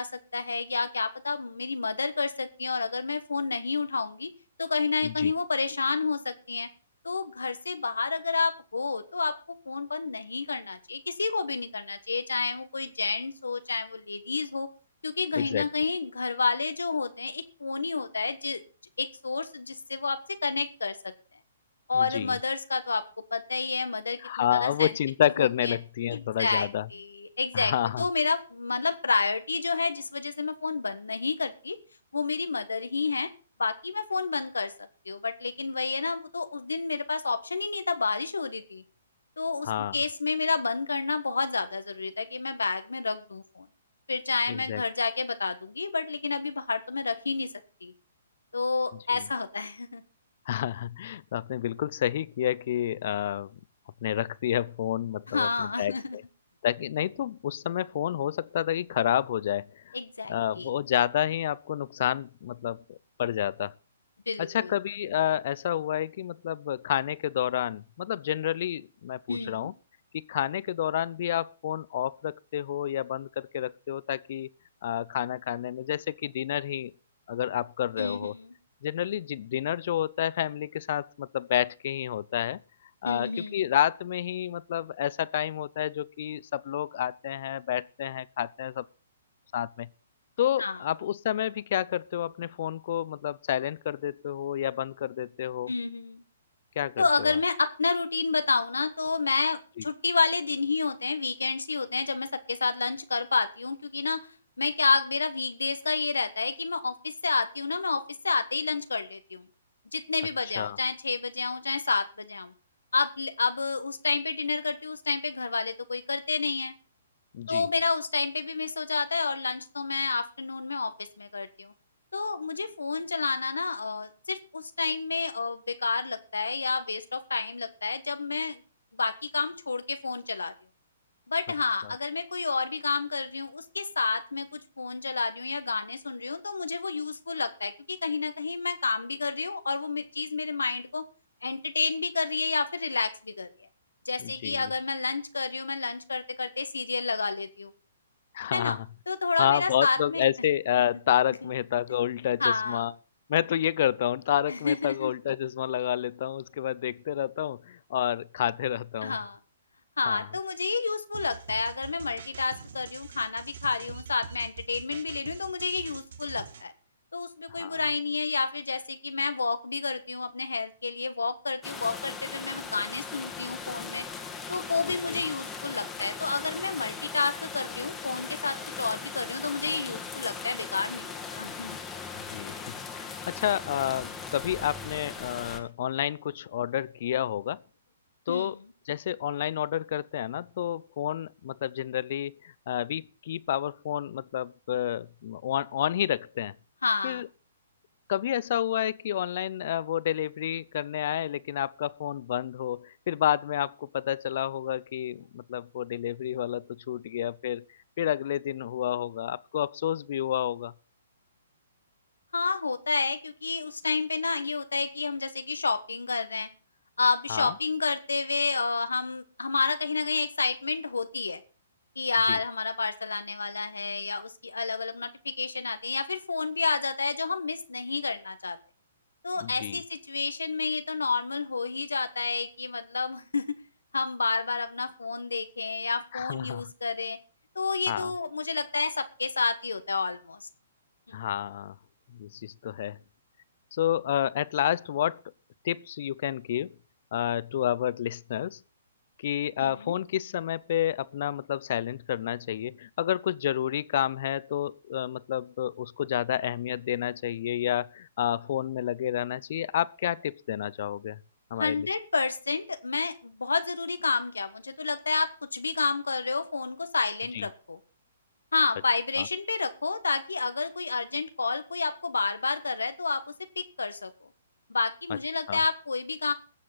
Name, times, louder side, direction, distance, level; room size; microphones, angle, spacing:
voice 1, 0.0-4.3 4.6-6.7 7.0-14.7 15.0-18.6 19.0-21.1 21.9-23.0 23.3-24.9 25.4-25.8 26.1-31.8 32.1-33.3 33.6-38.8 39.4-43.7 44.1-47.5 47.8-47.9 48.5-50.0 55.3-56.2 59.9-60.7 64.3-64.7 69.3-69.7 78.0-78.5 83.0-83.6 90.6-90.8 95.7-96.2 97.0-109.4 109.9-112.5 112.9-116.7 117.5-120.9 121.2-121.7 122.1-128.6 128.9-130.5 131.3-141.0 141.4-143.5 144.1-147.7 148.5-148.8 149.1-150.2 151.4-151.5 152.4-152.9 154.5-155.1 159.0-159.4 160.0-166.7 167.1-174.0 174.5-181.8 188.3-188.6 196.8-197.2 212.3-216.5 217.0-221.4 222.0-228.6 229.2-233.6 233.9-237.2 237.5-240.5 241.1-241.2 249.6-249.9 261.6-267.8 268.5-273.2 273.6-274.1 274.7-276.3, left 4 dB, 85° left, 1.3 m, -29 dB
voice 2, 15.4-15.7 22.0-22.4 24.2-26.9 27.5-28.0 39.6-40.0 44.5-44.8 49.1-49.2 50.5-53.6 54.0-56.2 56.6-59.9 60.3-63.7 64.4-69.7 70.1-74.5 74.8-76.9 77.3-78.3 78.8-82.6 83.0-88.9 89.5-89.9 90.4-95.7 96.8-97.3 99.8-99.9 110.6-110.8 117.3-117.7 131.8-131.9 144.2-144.7 148.3-148.8 149.4-152.9 153.3-159.2 160.1-160.2 167.5-167.8 174.9-175.2 181.4-181.5 182.1-182.7 183.0-187.6 188.3-188.6 188.9-196.5 197.0-197.3 198.1-207.6 208.0-210.7 217.3-217.5 222.3-222.4 229.4-229.8 236.1-236.7 237.9-238.1 241.1-241.8 242.1-243.0 243.7-245.2 245.6-246.8 247.1-248.6 249.2-261.2 261.5-261.9 267.3-267.5 269.2-269.3 275.5-275.6, left 11 dB, 55° left, 0.6 m, -29 dB
sound 1, 161.1-166.6, right 6 dB, 65° right, 1.6 m, -44 dB
sound 2, 171.6-185.6, left 5 dB, 15° left, 2.0 m, -39 dB
21.0 x 7.5 x 4.1 m
hypercardioid pair, 130°, 0 cm